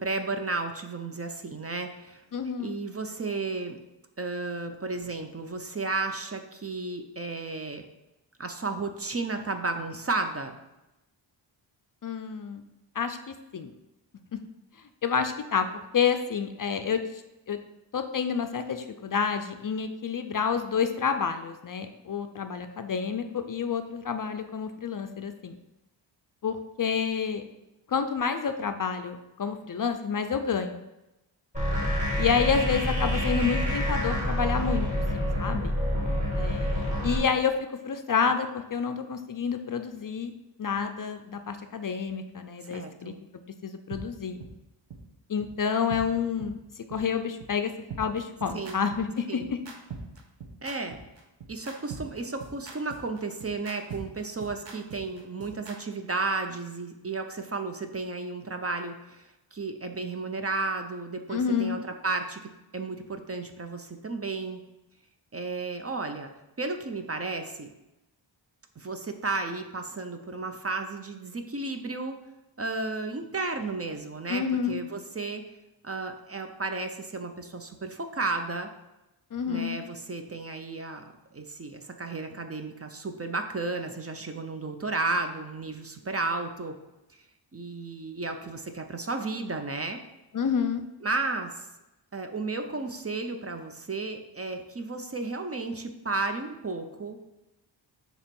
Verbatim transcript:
pré-burnout, vamos dizer assim, né? Uhum. E você, uh, por exemplo, você acha que é, a sua rotina tá bagunçada? Hum, acho que sim. Eu acho que tá, porque assim, é, eu, eu tô tendo uma certa dificuldade em equilibrar os dois trabalhos, né? O trabalho acadêmico e o outro trabalho como freelancer, assim. Porque quanto mais eu trabalho como freelancer, mais eu ganho. E aí, às vezes, acaba sendo muito tentador trabalhar muito, assim, sabe? É, e aí eu fico frustrada porque eu não tô conseguindo produzir nada da parte acadêmica, né? Da Certo. escrita que eu preciso produzir. Então é um. Se correr o bicho pega, se ficar o bicho come, Sim, sabe? sim. É, isso costuma, isso costuma acontecer, né, com pessoas que têm muitas atividades e, e é o que você falou, você tem aí um trabalho que é bem remunerado, depois você tem a Uhum. outra parte que é muito importante para você também. É, olha, pelo que me parece, você tá aí passando por uma fase de desequilíbrio ah, interno mesmo, né? Porque Uhum. você ah, é- parece ser uma pessoa super focada, né? Uhum. Você tem aí a- esse, essa carreira acadêmica super bacana, você já chegou num doutorado, um nível super alto, e, e é o que você quer para sua vida, né? Uhum. Mas é, o meu conselho para você é que você realmente pare um pouco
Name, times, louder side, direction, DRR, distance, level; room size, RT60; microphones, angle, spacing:
voice 1, 0.0-2.2 2.6-3.8 4.2-7.8 8.4-10.5 42.6-43.1 48.5-48.9 49.3-49.5 50.6-51.0 51.5-64.6 65.3-66.3 66.6-67.7 68.8-72.2 72.6-75.4 75.8-78.7 79.5-81.0 81.3-86.8 87.5-90.0 91.0-91.7 92.1-97.2, right 3 dB, 30° right, 6 dB, 0.5 m, -33 dB
voice 2, 2.3-2.8 12.0-12.6 13.0-13.7 14.3-14.4 15.0-15.7 15.9-17.0 17.5-17.6 17.9-25.6 26.4-27.4 27.9-30.8 32.2-34.9 35.1-35.8 36.4-37.5 37.8-40.3 40.6-43.1 43.5-44.4 45.3-47.7 48.0-49.6 61.3-61.8 74.3-74.8 79.3-79.8 90.3-90.8, left 6 dB, 45° left, 8 dB, 0.4 m, -29 dB
sound 1, 31.5-37.2, equal, 15° right, 2.2 m, -27 dB
sound 2, 43.9-44.0 44.4-44.5 44.9-45.0 45.4-45.5 45.9-46.0 46.4-46.5 46.9-47.0 47.4-47.5 47.9-55.8, right 6 dB, 65° right, 1.1 m, -41 dB
7.0 x 3.0 x 5.3 m, 0.96 s
wide cardioid pair, 75°, 48 cm